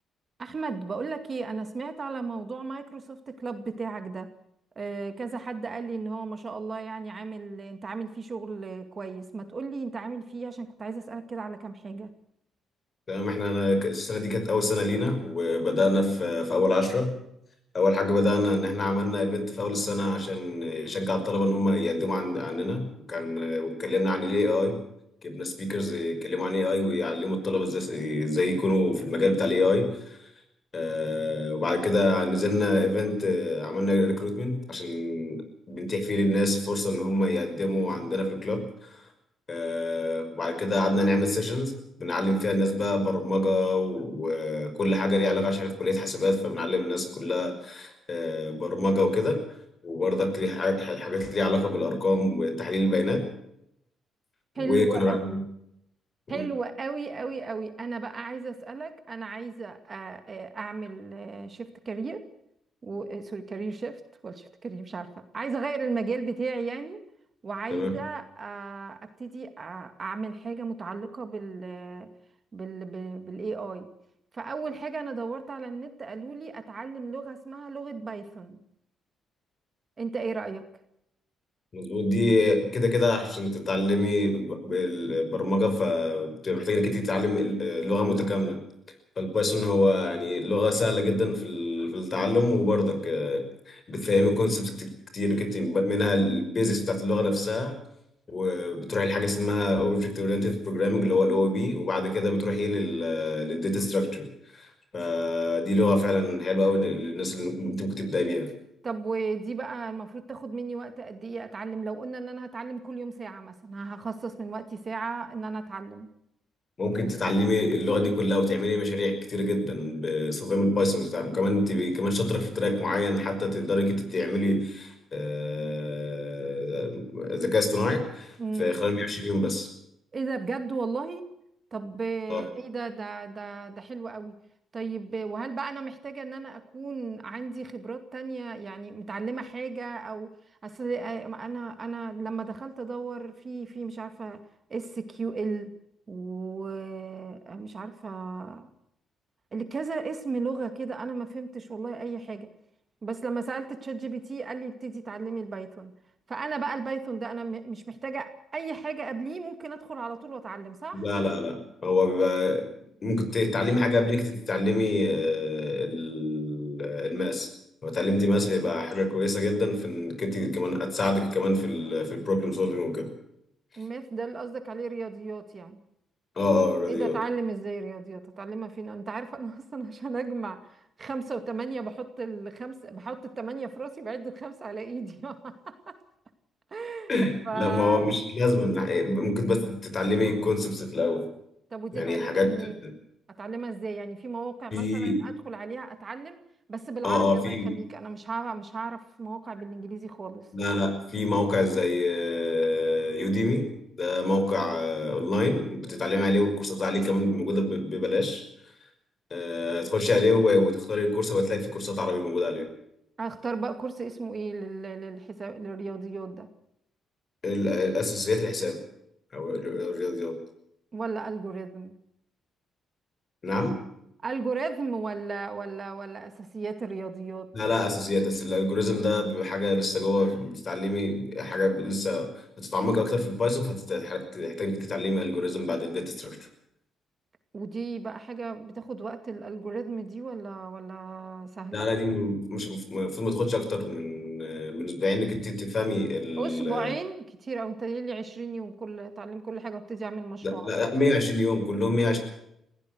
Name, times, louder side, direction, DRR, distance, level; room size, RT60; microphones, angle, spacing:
voice 1, 0.4-4.3 4.8-12.1 54.6-55.4 56.3-62.2 62.8-67.0 67.4-72.1 72.5-73.9 74.3-78.6 80.0-80.7 108.8-116.1 128.4-128.8 130.1-131.3 131.7-134.3 134.7-140.3 140.6-144.4 144.7-145.7 146.1-148.7 149.5-152.5 153.0-155.9 156.3-161.1 173.8-175.8 176.9-186.0 186.7-187.1 187.5-188.1 191.7-192.8 193.4-196.4 196.7-200.5 213.2-216.5 220.9-222.0 224.2-227.5 237.5-241.9 246.4-250.7, right 4 dB, 40° right, 8 dB, 2.2 m, -35 dB
voice 2, 13.1-17.1 17.7-22.8 23.1-24.8 25.2-30.2 30.7-39.0 39.5-41.7 42.0-49.4 49.8-53.2 54.6-55.4 56.3-56.5 67.7-68.0 81.7-88.6 89.2-97.8 98.3-104.3 104.5-108.5 116.8-129.7 132.3-132.5 160.9-162.7 163.0-167.5 167.8-173.1 176.4-177.2 187.1-191.3 191.9-192.5 192.8-192.9 194.7-195.2 197.0-197.7 200.5-203.7 204.0-208.4 209.3-212.7 217.4-218.8 219.3-220.4 223.4-223.8 227.5-232.3 232.6-236.4 241.7-246.9 250.4-252.2, left 2 dB, 40° left, 8 dB, 5.6 m, -26 dB
20.5 x 16.0 x 8.0 m, 0.77 s
cardioid pair, 90°, 0 cm